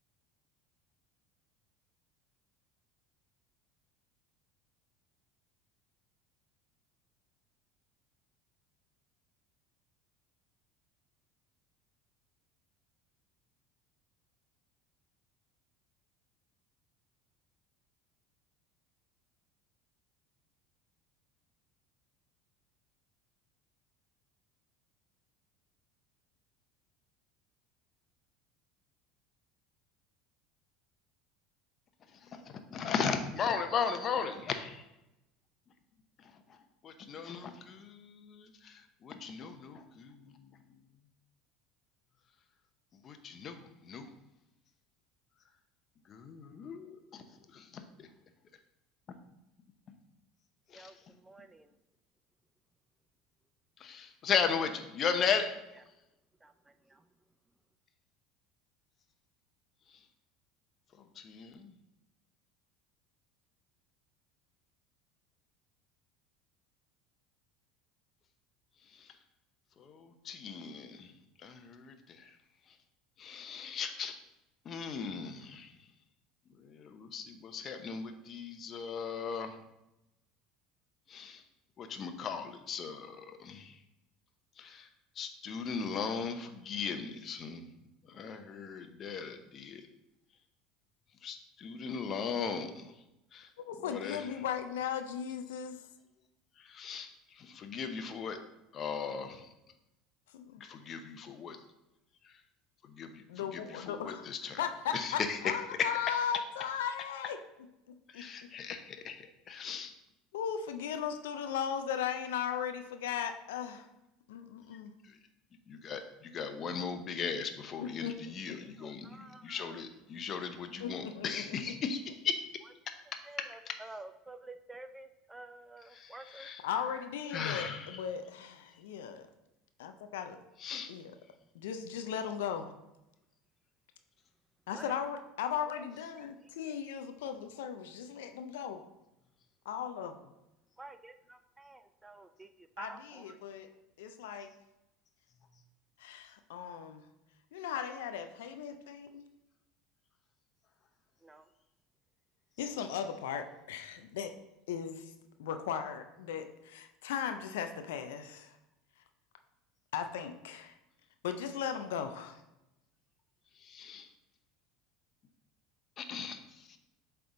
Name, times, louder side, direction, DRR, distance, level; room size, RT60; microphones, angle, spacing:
voice 1, 32.7-34.8 36.2-36.6 36.8-40.3 43.0-43.6 43.8-44.1 46.1-47.2 47.5-48.1 50.7-50.9 53.8-55.5 61.2-61.7 68.9-69.1 69.8-71.1 71.4-72.3 73.2-74.2 74.6-75.7 76.6-79.5 81.1-81.4 81.8-83.7 84.6-84.9 85.2-87.6 88.1-89.8 91.2-92.9 93.3-93.5 93.8-94.3 96.6-98.4 98.7-99.5 100.6-101.6 102.2-102.3 102.9-104.6 104.9-105.4 108.1-109.9 115.0-115.1 115.7-122.4 123.7-123.8 125.9-126.6 127.3-128.0 130.6-130.9 163.6-164.1 166.0-166.8, left 6 dB, 45° left, 7 dB, 0.8 m, -37 dB
voice 2, 50.7-51.7 56.4-57.0 118.6-119.8 123.2-126.5 127.6-127.7 134.7-135.0 135.6-135.9 136.6-136.7 140.8-143.4 151.2-151.5, right 2 dB, 15° right, 10 dB, 0.5 m, -50 dB
voice 3, 93.7-95.9 100.3-100.8 103.3-104.2 104.6-107.4 108.1-108.2 110.3-113.9 114.3-114.9 117.8-118.1 118.5-118.6 120.8-121.6 126.6-129.3 129.8-130.4 130.9-131.1 131.5-132.7 134.7-138.8 139.7-140.1 142.8-143.7 144.0-144.5 146.0-147.0 147.5-149.2 152.6-154.3 154.7-155.1 155.4-158.5 159.9-160.8 161.2-162.4, left 8 dB, 80° left, 8 dB, 0.4 m, -37 dB
7.8 x 3.4 x 3.8 m, 0.92 s
hypercardioid pair, 80°, 0 cm